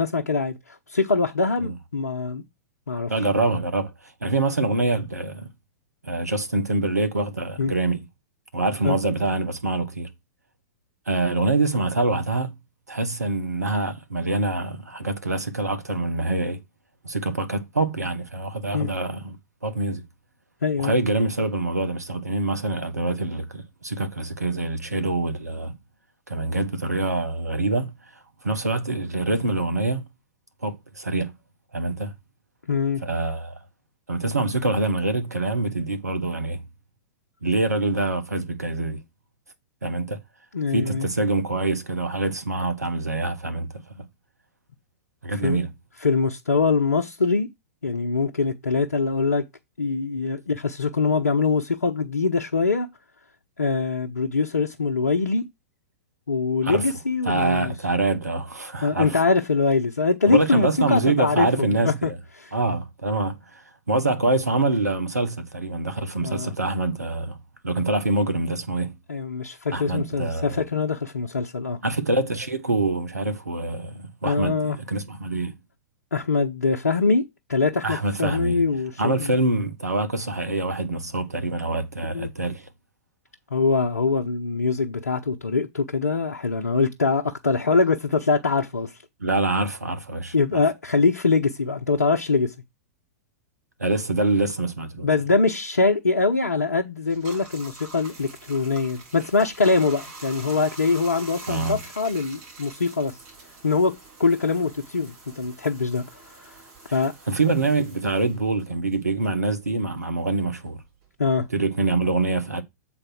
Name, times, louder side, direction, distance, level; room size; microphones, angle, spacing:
voice 1, 0.0-2.4 2.9-3.1 7.6-7.7 8.8-9.0 18.7-18.9 20.6-21.0 32.7-33.0 40.5-41.1 45.4-45.6 46.0-47.5 47.8-49.4 49.8-52.9 53.6-55.4 56.3-57.7 58.8-62.1 62.4-62.5 66.2-66.5 69.1-71.8 74.2-74.8 76.1-79.3 82.0-82.3 83.5-89.0 90.3-92.5 95.0-103.2 103.6-103.9 104.2-106.6 106.9-107.1 111.2-111.5, left 4 dB, 80° left, 0.8 m, -23 dB
voice 2, 3.1-5.5 6.0-8.0 8.5-10.1 11.1-12.5 12.9-16.6 17.0-19.4 19.6-20.0 20.8-25.8 26.3-27.9 28.4-30.1 30.6-31.3 31.7-32.1 33.0-33.5 34.1-36.6 37.4-39.0 39.8-40.2 40.7-44.0 45.2-45.7 56.6-56.9 57.2-59.2 60.3-62.2 62.5-67.4 67.6-68.9 69.7-70.6 71.8-75.5 77.8-78.7 79.0-82.7 89.2-90.3 93.8-95.1 101.5-101.8 107.3-110.8 111.5-112.6, right 2 dB, 85° right, 1.0 m, -25 dB
Bathtub (filling or washing), 97.0-109.9 110.2-112.0, right 3 dB, 45° right, 3.7 m, -45 dB
7.9 x 4.0 x 5.9 m
figure-of-eight pair, 100°, 8 cm